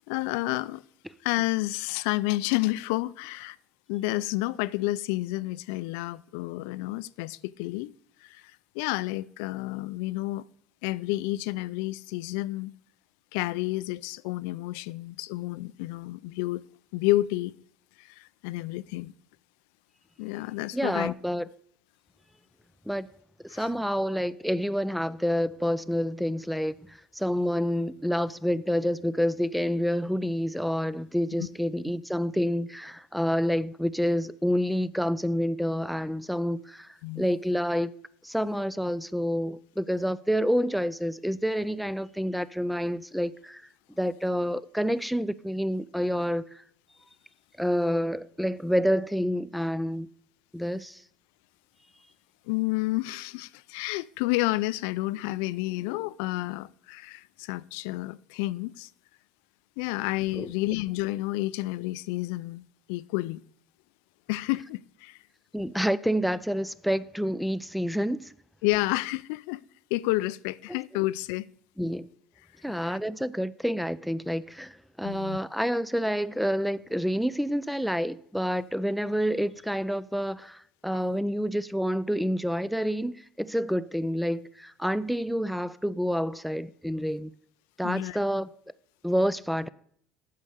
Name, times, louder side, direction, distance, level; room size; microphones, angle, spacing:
voice 1, 0.1-0.8 1.2-3.6 3.9-7.9 8.2-10.4 10.8-12.7 13.3-16.6 16.9-17.5 18.0-19.1 20.2-21.1 23.5-23.7 37.0-37.3 52.5-58.9 59.8-63.4 64.3-65.2 68.6-69.6 69.9-71.5 72.7-73.0 75.0-75.4 87.8-88.2, left 19 dB, 90° left, 0.4 m, -30 dB
voice 2, 20.7-21.4 22.9-23.1 23.4-36.9 37.2-37.9 38.2-43.6 44.0-46.6 47.6-50.1 50.5-51.0 60.3-60.5 65.5-68.3 70.7-70.8 71.8-72.1 72.6-87.3 87.8-88.5 89.0-89.7, equal, ahead, 0.3 m, -28 dB
8.7 x 6.6 x 6.3 m
cardioid pair, 145°, 0 cm